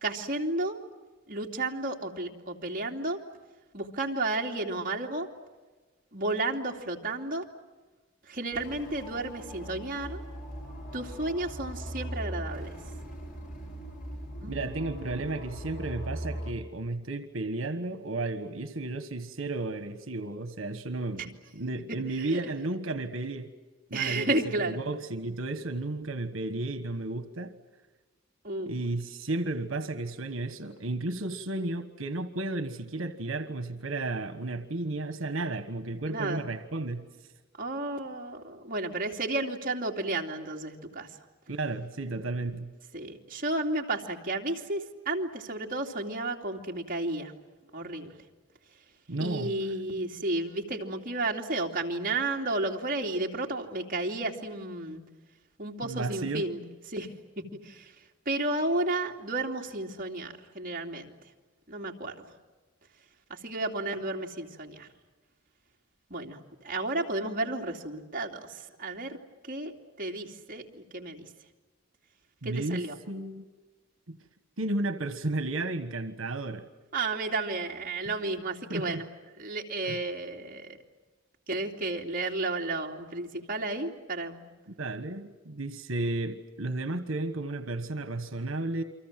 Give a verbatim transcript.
cayendo, luchando o, pe- o peleando, buscando a alguien o algo, volando, flotando. Generalmente duermes sin soñar. Tus sueños son siempre agradables. Mira, tengo el problema que siempre me pasa que o me estoy peleando o algo. Y eso que yo soy cero agresivo. O sea, yo no... ne- En mi vida nunca me peleé. Más allá que sé que el Claro. boxing y todo eso, nunca me peleé y no me gusta. Uh, Y siempre me pasa que sueño eso. E incluso sueño que no puedo ni siquiera tirar como si fuera una piña. O sea, nada, como que el cuerpo no me Nada. responde. Oh, bueno, pero sería luchando o peleando entonces tu caso. Claro, sí, totalmente. Sí, yo a mí me pasa que a veces, antes sobre todo, soñaba con que me caía. Horrible. No, Y sí, viste, como que iba, no sé, o caminando o lo que fuera, y de pronto me caía así un, un pozo sin vacío. fin. Sí. Pero ahora duermo sin soñar, generalmente. No me acuerdo. Así que voy a poner duerme sin soñar. Bueno, ahora podemos ver los resultados. A ver qué te dice y qué me dice. ¿Qué Me te salió? dice, tienes una personalidad encantadora. Ah, a mí también, lo mismo. Así que bueno, le- eh, ¿querés que leer lo, lo principal ahí? Para... Dale. Dice, los demás te ven como una persona razonable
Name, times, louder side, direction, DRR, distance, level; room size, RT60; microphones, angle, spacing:
voice 1, 0.0-0.8 1.3-3.2 3.7-5.3 6.1-7.4 8.3-10.2 10.9-12.7 14.4-15.3 21.2-21.3 22.2-22.4 23.9-24.8 28.4-28.7 36.1-36.4 37.5-41.2 42.9-47.3 47.7-48.1 49.2-55.0 55.6-56.6 56.9-57.1 57.4-57.9 58.2-61.1 61.7-62.3 63.3-64.9 66.1-66.4 66.6-69.2 69.4-71.2 72.4-73.0 76.9-79.0 79.4-80.8 81.5-84.4, right 2 dB, 45° right, 1 dB, 2.9 m, -32 dB
sound 1, 8.5-16.5, right 1 dB, 45° left, 7.1 m, -39 dB
voice 2, 14.4-23.5 23.9-24.3 24.7-27.5 28.7-37.1 41.5-42.7 49.1-49.5 55.8-56.4 72.4-73.4 74.1-74.2 74.6-76.7 78.7-79.0 79.8-80.0 84.8-88.8, right 2 dB, 90° right, 11 dB, 1.4 m, -33 dB
29.5 x 24.5 x 7.6 m, 1.2 s
head